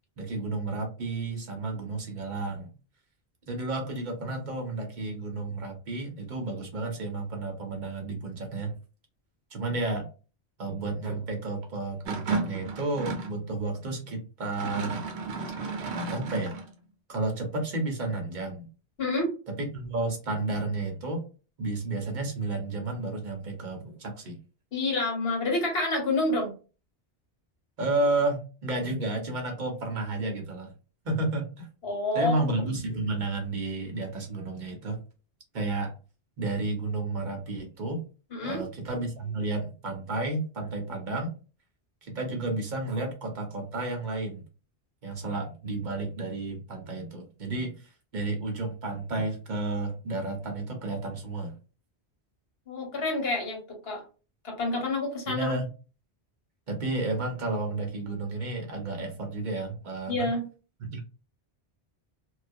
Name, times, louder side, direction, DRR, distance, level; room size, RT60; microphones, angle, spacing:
voice 1, 0.2-2.7 3.5-8.7 9.5-10.1 10.6-15.0 16.1-16.6 17.1-18.7 19.6-21.2 21.6-24.4 27.8-30.7 31.0-31.7 32.1-35.0 35.5-35.9 36.4-38.0 38.4-41.3 42.0-44.4 45.0-47.7 48.1-51.5 55.3-55.7 56.7-60.3 60.8-61.1, right 2 dB, 50° right, 2 dB, 0.8 m, -31 dB
sound 1, 12.0-13.4 14.5-16.7, right 4 dB, 80° right, 0.9 m, -33 dB
voice 2, 19.0-19.3 24.7-26.5 31.8-32.4 38.3-38.6 52.7-54.0 54.4-55.6 60.1-60.4, left 2 dB, 65° left, 2 dB, 1.2 m, -28 dB
2.2 x 2.2 x 2.5 m, 0.34 s
omnidirectional pair, 1.1 m